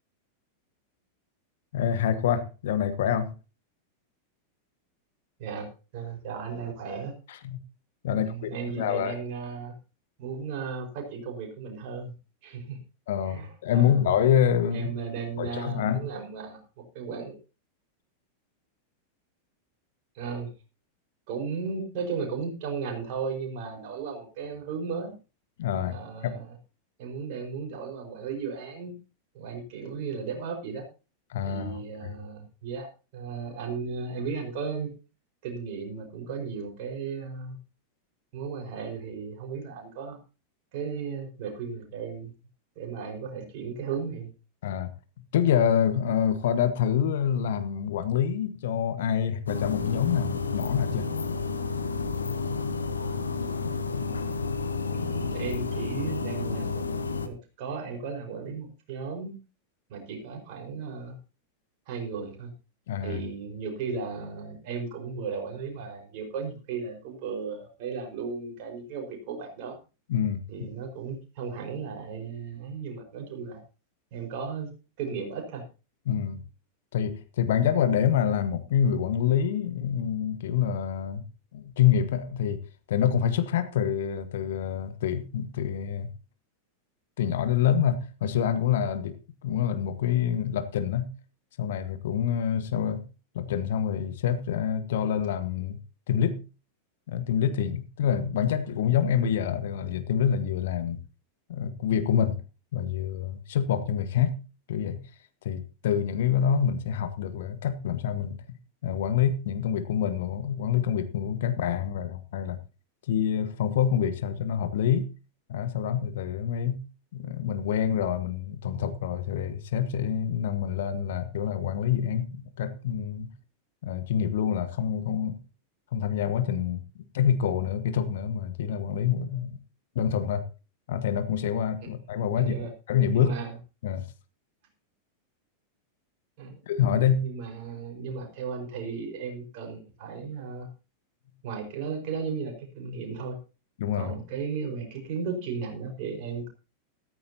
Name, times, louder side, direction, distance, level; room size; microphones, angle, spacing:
voice 1, 1.7-3.3 7.3-7.6 8.0-8.5 8.8-9.2 13.1-14.9 15.4-16.0 25.6-26.3 31.3-32.2 44.6-44.9 45.3-51.1 62.9-63.2 70.1-70.7 76.1-76.4 76.9-81.2 81.5-82.6 82.9-86.1 87.2-89.2 89.4-91.1 91.6-93.1 93.3-95.8 96.1-96.4 97.1-101.0 101.5-102.4 102.7-104.4 104.7-105.0 105.4-108.4 108.8-112.6 113.1-115.1 115.5-116.8 117.1-123.3 123.8-125.4 125.9-126.8 127.1-129.6 129.9-130.4 130.9-133.4 133.8-134.1 136.7-137.3 143.8-144.1, left 8 dB, 55° left, 1.3 m, -26 dB
voice 2, 5.4-7.1 8.1-9.7 10.2-12.1 12.4-12.8 13.3-14.1 14.7-16.6 16.9-17.3 20.1-20.5 21.3-25.1 25.9-26.6 27.0-28.9 29.3-30.8 31.4-32.9 33.1-34.9 35.4-37.6 38.3-40.2 40.7-42.3 42.7-44.3 54.9-56.8 57.2-59.4 59.9-61.2 61.9-62.5 63.0-69.8 70.5-73.6 74.1-74.7 75.0-75.6 131.8-131.9 132.4-132.7 133.1-133.5 136.4-136.6 137.2-140.7 141.4-143.4 143.9-146.5, right 5 dB, 45° right, 5.0 m, -35 dB
sound 1, 49.5-57.3, left 4 dB, 75° left, 1.2 m, -31 dB
14.0 x 14.0 x 2.9 m
figure-of-eight pair, 90°, 0 cm